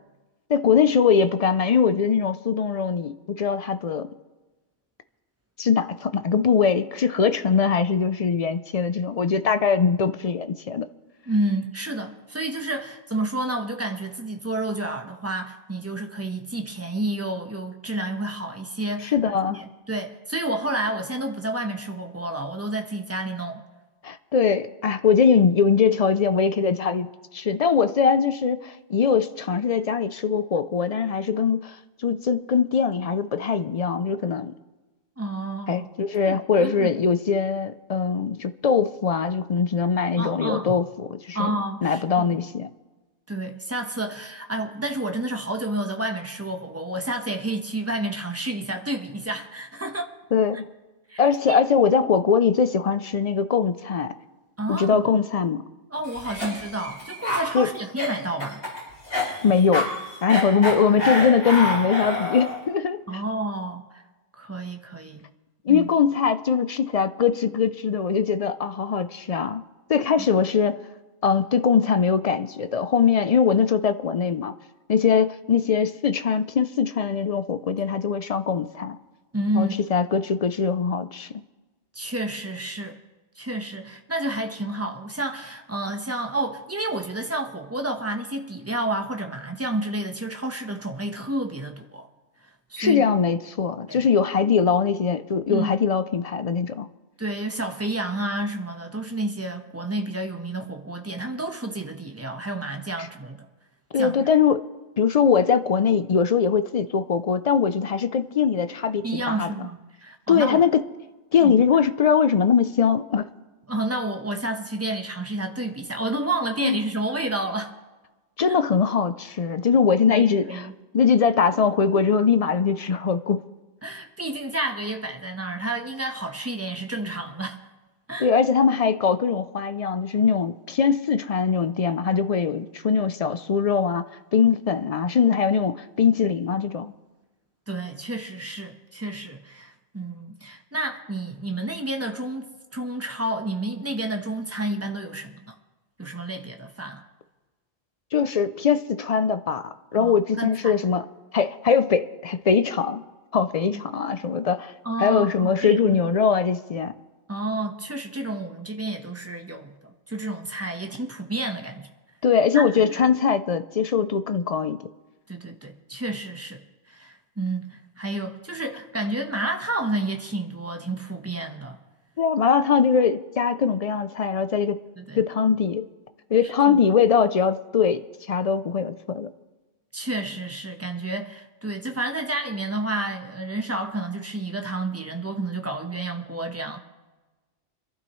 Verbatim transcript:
在国内时候我也不敢买，因为我觉得那种速冻肉你不知道它的是哪从哪个部位是合成的还是就是原切的这种，我觉得大概率都不是原切的。嗯，是的，所以就是怎么说呢？我就感觉自己做肉卷儿的话，你就是可以既便宜又又质量又会好一些。是的，对，所以我后来我现在都不在外面吃火锅了，我都在自己家里弄。对，哎，我觉得有你有你这条件，我也可以在家里吃。但我虽然就是也有尝试在家里吃过火锅，但是还是跟就这跟店里还是不太一样，就是可能哦，哎，就是或者是有些嗯，就豆腐啊，就可能只能买那种油豆腐，就是哦，买不到那些。对，下次，哎呦，但是我真的是好久没有在外面吃过火锅，我下次也可以去外面尝试一下，对比一下。对，而且而且我在火锅里最喜欢吃那个贡菜，你知道啊，贡菜吗？哦，我好像知道，就挂在超市也可以买到吧？没有，哎，我们我们这真的跟你们没法比。哦，可以可以，因为嗯贡菜就是吃起来咯吱咯吱的，我就觉得啊，好好吃啊。最开始我是嗯对贡菜没有感觉的，后面因为我那时候在国内嘛，那些那些四川偏四川的那种火锅店，它就会上贡菜，然后吃嗯，起来咯吱咯吱又很好吃。确实是，确实，那就还挺好。像，呃，像哦，因为我觉得像火锅的话，那些底料啊或者麻酱之类的，其实超市的种类特别的多，所以，是这样没错，就是有海底捞那些，就有海嗯，底捞品牌的那种。对，有小肥羊啊什么的，都是那些国内比较有名的火锅店，他们都出自己的底料，还有麻酱之类的酱对对，但是比如说我在国内有时候也会自己做火锅，但我觉得还是跟店里的差别一挺大的。样是吗？哦，对，那我，它那个店里嗯。是为什不知道为什么那么香。哦，那我我下次去店里尝试一下，对比一下，我都忘了店里是什么味道了。真的很好吃。就是我现可在一直以可以，那就在打算我回国之后立马就去吃火锅。毕竟价格也摆在那儿，它应该好吃一点也是正常的。对，而且他们还搞各种花样，就是那种偏四川的那种店嘛，它就会有出那种小酥肉啊、冰粉啊，甚至还有那种冰淇淋啊这种。对，确实是，确实，嗯，那你你们那边的中中超，你们那边的中餐一般都有什么呢？有什么类别的饭啊？就是偏四川的吧。然后我哦，之前吃的酸菜。什么，还还有肥还肥肠、炒肥肠啊什么的，还有什哦，么水煮可以可以。牛肉啊这些。哦，确实，这种我们这边也都是有的，就这种菜也挺普遍的感觉。对，而且我觉得川菜的接受度更高一点。对对对，确实是。嗯，还有就是感觉麻辣烫好像也挺多，挺普遍的。对啊，麻辣烫就是加各种各样的菜，然后在一个一个对对，汤底，我觉得汤底是的，味道只要对，其他都不会有错的。确实是感觉对，就反正在家里面的话，呃人少可能就吃一个汤底，人多可能就搞个鸳鸯锅这样。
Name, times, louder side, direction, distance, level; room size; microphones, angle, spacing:
voice 1, 0.5-4.1 5.6-10.9 19.1-19.6 24.0-31.8 32.0-34.5 35.7-41.5 41.8-42.7 50.3-50.6 51.2-54.1 54.7-55.6 57.5-57.7 59.4-59.9 60.2-63.0 65.7-69.6 69.9-70.8 71.2-74.5 74.9-79.0 79.5-81.3 92.8-96.9 103.0-103.1 103.9-104.7 105.0-109.5 110.3-110.8 111.3-113.3 116.6-116.8 118.4-120.7 120.9-123.4 128.2-134.0 134.3-136.9 148.1-151.0 151.3-153.0 153.3-154.7 155.0-156.9 162.2-164.8 172.2-174.8 175.1-175.9 176.3-178.0 178.3-179.3, left 6 dB, 50° left, 0.5 m, -21 dB
voice 2, 11.3-19.2 19.5-23.6 35.2-35.9 36.2-36.9 40.2-40.8 41.3-42.3 43.3-50.1 51.1-51.6 52.0-52.1 54.6-55.1 55.9-58.6 63.1-64.0 64.4-65.2 65.7-65.9 70.2-70.3 79.3-79.7 81.9-83.0 83.4-92.1 92.7-93.0 93.9-94.0 95.5-95.7 97.2-103.4 103.9-104.3 109.0-110.6 111.4-111.6 113.7-117.7 120.1-120.7 123.8-127.6 128.1-128.3 137.7-145.5 146.0-147.0 150.0-150.7 153.7-153.8 154.8-156.0 157.3-161.9 162.5-162.9 165.3-171.8 175.0-175.2 176.4-176.8 179.9-186.8, right 2 dB, 15° right, 1.0 m, -30 dB
Cough, 56.0-62.6, left 2 dB, 85° left, 5.2 m, -28 dB
25.5 x 12.0 x 3.1 m
omnidirectional pair, 1.1 m